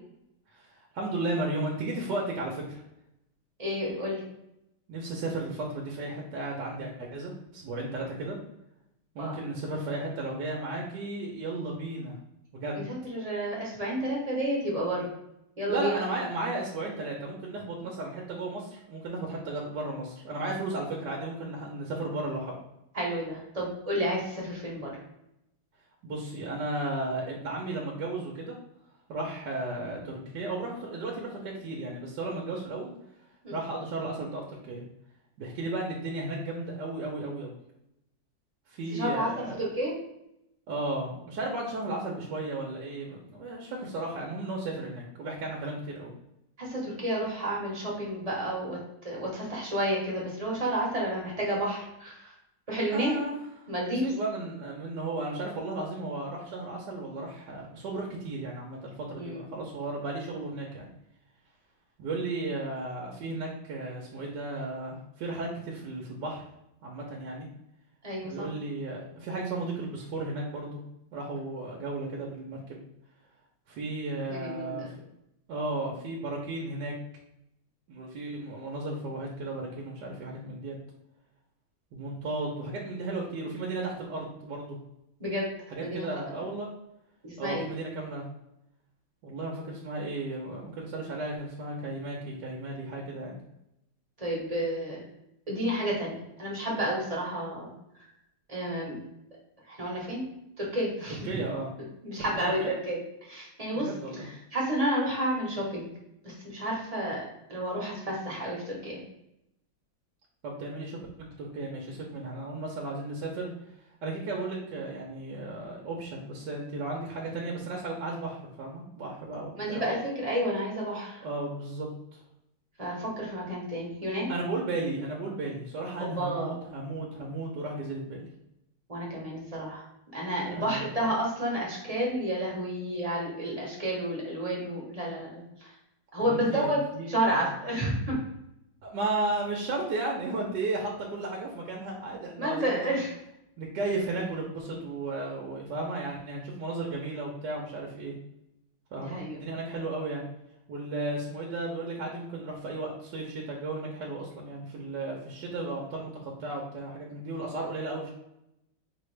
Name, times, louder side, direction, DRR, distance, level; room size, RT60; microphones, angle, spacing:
voice 1, 0.5-2.8 4.9-8.4 9.1-12.1 12.5-12.8 15.7-22.6 26.0-28.5 29.1-32.9 33.5-34.8 35.4-37.5 38.7-39.6 40.7-46.1 52.9-53.3 54.0-60.9 62.0-66.4 66.8-67.5 68.2-70.8 71.1-72.8 73.7-74.9 75.5-76.9 77.9-80.8 81.9-84.8 85.7-86.7 87.4-88.3 89.2-93.4 101.2-101.7 102.1-102.7 103.7-104.3 110.4-113.5 114.0-119.8 121.2-122.2 124.3-128.3 130.5-131.0 136.3-137.5 138.8-142.8 143.6-148.1 148.9-150.3 150.7-158.1, right 2 dB, 70° right, -2 dB, 1.3 m, -34 dB
voice 2, 3.6-4.2 9.2-9.3 12.7-15.1 15.6-16.3 22.9-24.9 33.4-33.6 38.9-40.0 46.6-48.8 49.0-52.3 52.7-53.2 53.7-54.1 59.1-59.5 68.0-68.5 74.3-74.9 85.2-85.5 85.8-86.5 87.2-87.7 94.2-95.0 95.5-97.7 98.5-99.0 99.7-100.2 100.6-101.3 102.0-103.9 104.2-105.9 106.2-107.2 107.5-109.0 119.5-121.2 122.8-124.3 126.0-126.5 128.9-129.9 130.1-135.8 136.1-138.2 142.4-143.1 149.0-149.4, equal, 25° right, -4 dB, 0.9 m, -31 dB
4.9 x 2.6 x 3.2 m, 0.83 s
omnidirectional pair, 2.2 m